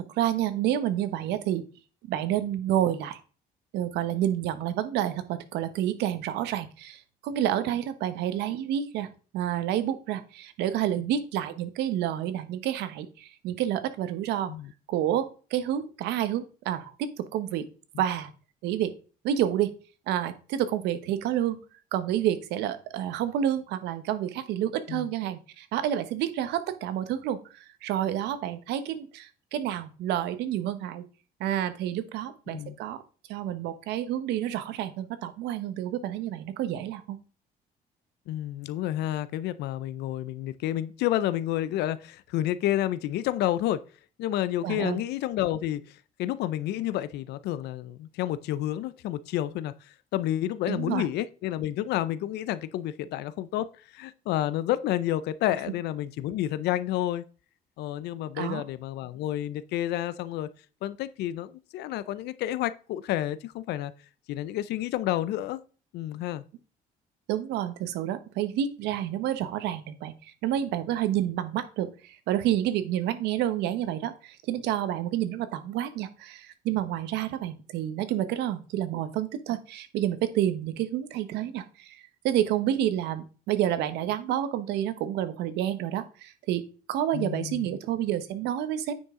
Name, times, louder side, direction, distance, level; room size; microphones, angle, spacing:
voice 1, 0.0-1.6 2.1-3.2 3.7-14.5 14.9-17.7 18.0-18.3 18.6-18.9 19.2-19.7 20.1-21.6 21.9-31.0 31.4-33.0 33.3-37.2 44.6-45.0 50.7-51.1 58.3-58.6 67.3-86.6 86.9-88.9, right 11 dB, 85° right, 1.1 m, -29 dB
voice 2, 38.3-43.8 44.2-57.2 57.8-60.5 60.8-63.9 64.3-65.6 65.9-66.4 87.1-87.7, left 13 dB, 80° left, 0.5 m, -30 dB
9.5 x 5.3 x 3.7 m
cardioid pair, 110°, 17 cm